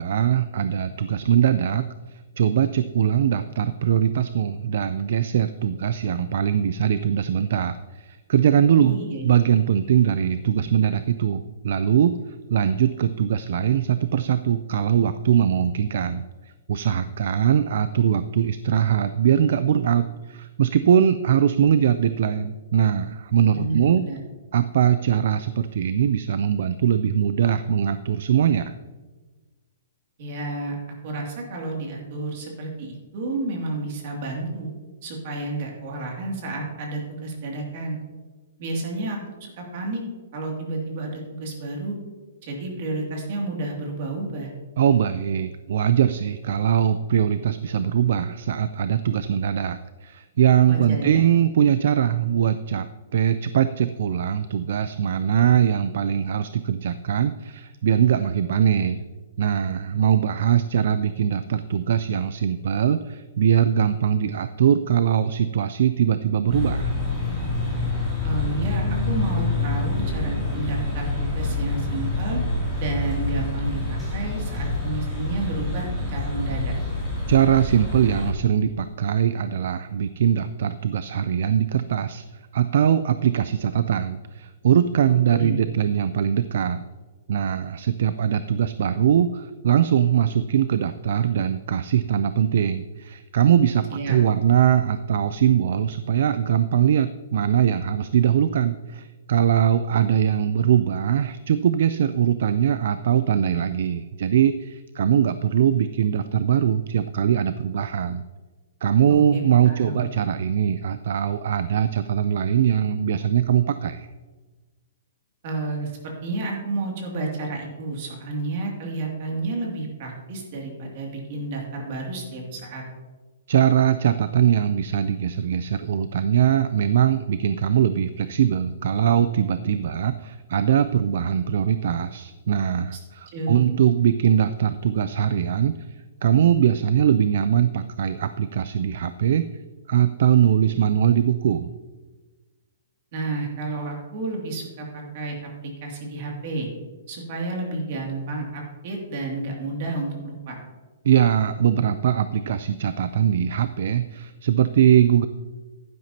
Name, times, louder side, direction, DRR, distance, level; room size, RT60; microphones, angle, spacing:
voice 1, 0.0-16.2 16.7-24.1 24.5-28.7 44.8-59.0 59.4-66.9 77.3-82.2 82.5-86.8 87.3-108.2 108.8-114.1 123.5-135.8 136.2-139.5 139.9-141.7 151.0-155.3, right 9 dB, 60° right, 13 dB, 0.4 m, -21 dB
voice 2, 8.8-9.3 23.5-24.2 30.2-30.8 31.0-34.7 35.0-38.0 38.6-40.0 40.3-42.0 42.4-44.5 50.7-51.2 68.2-72.4 72.8-76.7 85.3-85.6 93.9-94.2 109.1-110.1 115.4-122.8 133.3-133.7 143.1-145.4 145.6-146.7 147.1-150.6, right 2 dB, 40° right, 0 dB, 2.4 m, -31 dB
sound 1, 66.5-78.3, left 2 dB, 10° right, 2.7 m, -26 dB
11.0 x 10.5 x 2.8 m, 1.3 s
hypercardioid pair, 165°, 0 cm